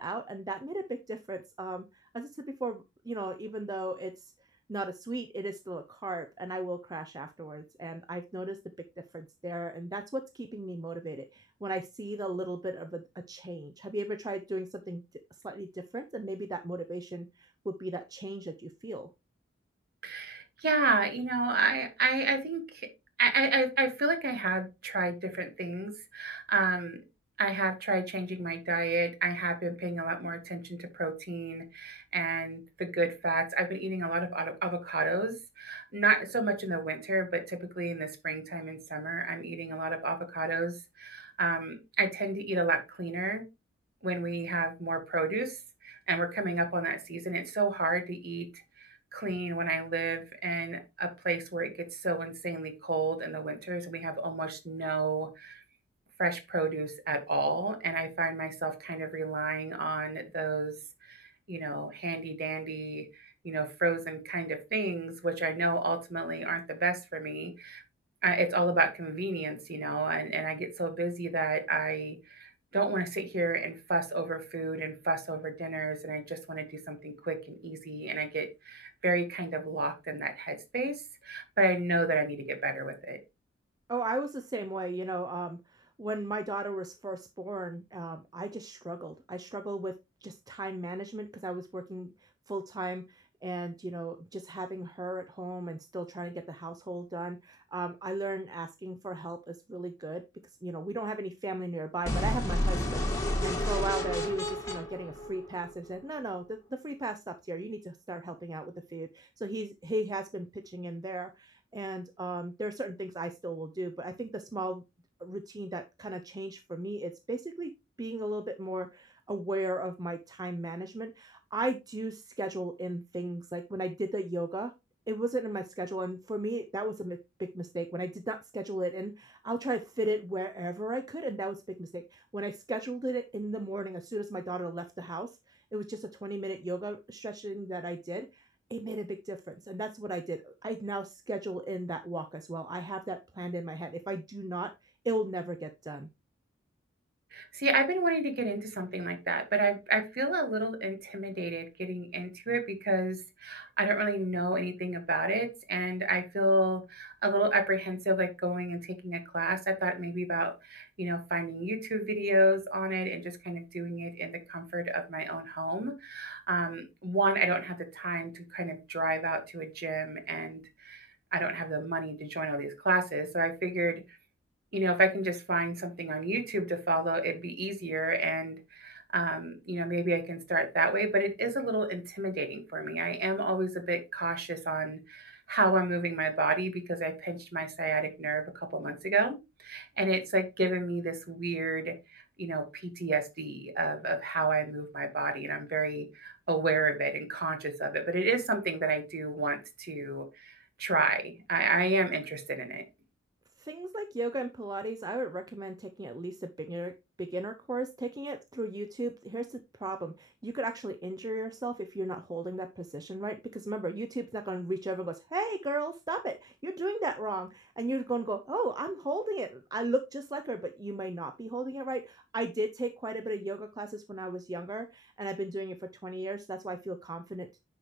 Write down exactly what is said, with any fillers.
out, and that made a big difference. Um, as I said before, you know, even though it's not a sweet, it is still a carb, and I will crash afterwards. And I've noticed a big difference there, and that's what's keeping me motivated when I see the little bit of a, a change. Have you ever tried doing something d- slightly different, and maybe that motivation would be that change that you feel? Yeah, you know, I I, I think I, I I feel like I have tried different things. Um, I have tried changing my diet. I have been paying a lot more attention to protein and the good fats. I've been eating a lot of avo- avocados, not so much in the winter, but typically in the springtime and summer, I'm eating a lot of avocados. Um, I tend to eat a lot cleaner when we have more produce and we're coming up on that season. It's so hard to eat clean when I live in a place where it gets so insanely cold in the winters and we have almost no fresh produce at all. And I find myself kind of relying on those, you know, handy dandy, you know, frozen kind of things, which I know ultimately aren't the best for me. Uh, it's all about convenience, you know, and, and I get so busy that I don't want to sit here and fuss over food and fuss over dinners. And I just want to do something quick and easy. And I get very kind of locked in that headspace, but I know that I need to get better with it. Oh, I was the same way. You know, um, when my daughter was first born, um, I just struggled. I struggled with just time management because I was working full time, and, you know, just having her at home and still trying to get the household done. Um, I learned asking for help is really good because, you know, we don't have any family nearby, but I have my husband. And for a while there, he was just, you know, getting a free pass. I said, no, no, the, the free pass stops here. You need to start helping out with the food. So he's he has been pitching in there. And um, there are certain things I still will do, but I think the small routine that kind of changed for me, it's basically being a little bit more aware of my time management. I do schedule in things like when I did the yoga, it wasn't in my schedule. And for me, that was a mi- big mistake. When I did not schedule it in, I'll try to fit it wherever I could. And that was a big mistake. When I scheduled it in the morning, as soon as my daughter left the house, it was just a twenty minute yoga stretching that I did. It made a big difference. And that's what I did. I now schedule in that walk as well. I have that planned in my head. If I do not, it will never get done. See, I've been wanting to get into something like that, but I I feel a little intimidated getting into it because I don't really know anything about it, and I feel a little apprehensive like going and taking a class. I thought maybe about, you know, finding YouTube videos on it and just kind of doing it in the comfort of my own home. Um, one, I don't have the time to kind of drive out to a gym, and I don't have the money to join all these classes. So I figured, you know, if I can just find something on YouTube to follow, it'd be easier. And, um, you know, maybe I can start that way. But it is a little intimidating for me. I am always a bit cautious on how I'm moving my body because I pinched my sciatic nerve a couple months ago. And it's like giving me this weird, you know, P T S D of, of how I move my body. And I'm very aware of it and conscious of it. But it is something that I do want to try. I, I am interested in it. Things like yoga and Pilates, I would recommend taking at least a beginner beginner course. Taking it through YouTube, here's the problem. You could actually injure yourself if you're not holding that position right. Because remember, YouTube's not going to reach over and goes, hey girl, stop it. You're doing that wrong. And you're going to go, oh, I'm holding it. I look just like her, but you may not be holding it right. I did take quite a bit of yoga classes when I was younger, and I've been doing it for twenty years. That's why I feel confident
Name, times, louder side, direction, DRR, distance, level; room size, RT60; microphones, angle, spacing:
voice 1, 0.0-1.8 2.1-2.3 2.6-4.1 4.7-8.6 9.1-15.0 15.4-19.1 83.9-89.9 90.2-100.2 100.6-106.6 106.8-114.8 115.2-117.7 118.0-124.7 125.1-146.1 203.6-206.9 207.2-227.6, right 2 dB, 20° right, 8 dB, 0.5 m, -36 dB
voice 2, 20.0-22.9 23.2-27.0 27.4-43.4 44.0-45.6 45.8-48.5 48.8-55.6 56.2-60.7 61.0-67.8 68.2-83.2 147.3-174.0 174.7-202.8, right 2 dB, 55° right, 8 dB, 1.6 m, -30 dB
sound 1, 102.0-106.0, left 1 dB, 15° left, 1.7 m, -31 dB
10.0 x 5.1 x 3.1 m, 0.23 s
head